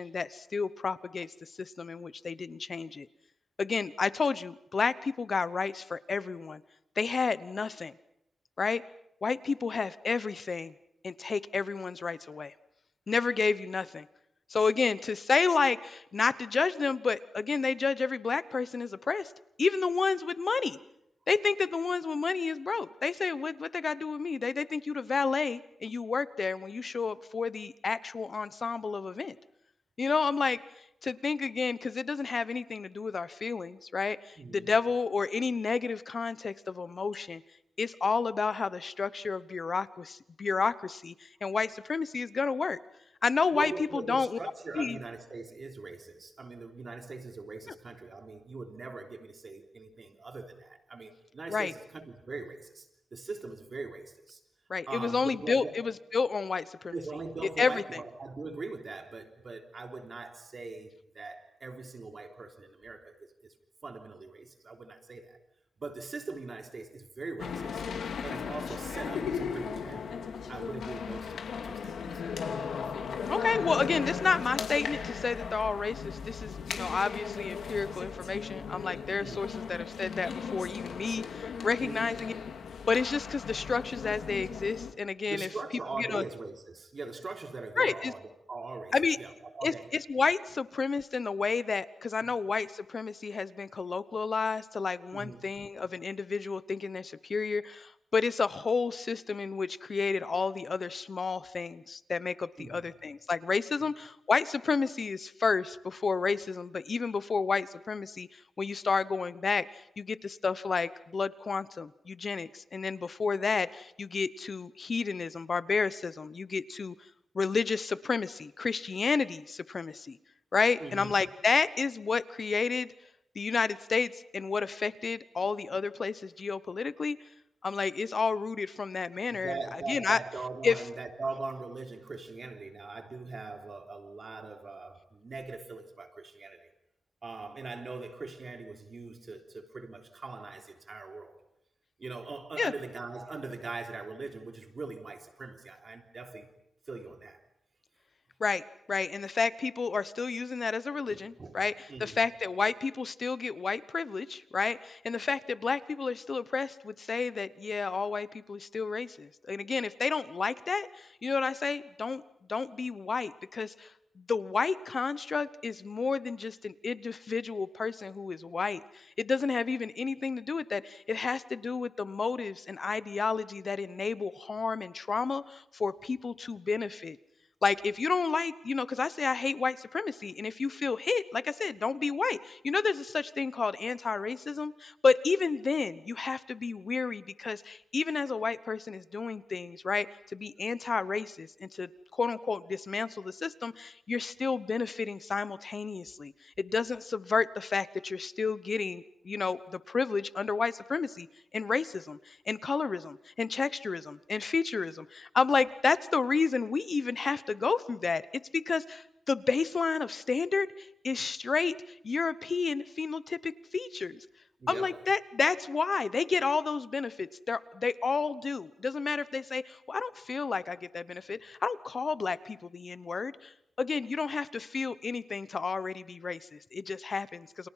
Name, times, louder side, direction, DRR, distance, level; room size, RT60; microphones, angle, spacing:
voice 1, 0.0-3.1 3.6-6.6 7.0-7.9 8.6-8.8 9.2-10.7 11.0-12.5 13.1-14.1 14.5-19.3 19.6-20.8 21.3-29.4 30.0-30.6 31.0-37.4 37.8-42.8 43.2-43.7 44.1-44.4 44.7-45.0 51.5-51.7 54.7-57.0 57.6-58.0 73.3-82.3 82.9-85.5 86.0-86.2 87.8-88.1 88.9-89.2 89.6-108.3 108.6-116.9 117.3-120.2 120.5-122.9 123.3-127.2 127.6-130.2 130.6-130.8 142.6-142.7 148.4-148.6 148.9-162.2 162.5-163.9 164.2-177.2 177.6-190.1 190.3-201.3 201.5-208.2 208.5-211.7 212.0-214.2 214.7-223.5 223.8-227.7, left 5 dB, 35° left, 15 dB, 0.9 m, -31 dB
voice 2, 34.4-34.7 43.5-54.4 54.9-55.8 56.9-63.1 63.4-63.5 63.8-65.4 65.8-67.8 68.2-70.1 70.5-72.0 79.2-79.5 81.8-82.2 85.3-89.9 95.1-95.5 102.6-102.9 103.8-103.9 120.8-121.2 129.3-136.7 137.2-141.4 142.0-146.5 146.9-147.4 151.1-151.6 151.9-152.2 214.6-214.9, right 3 dB, 35° right, 3 dB, 3.4 m, -41 dB
sound 1, 67.4-84.9, left 6 dB, 85° left, 2.8 m, -37 dB
30.0 x 27.5 x 5.7 m, 0.79 s
wide cardioid pair, 175°, 0 cm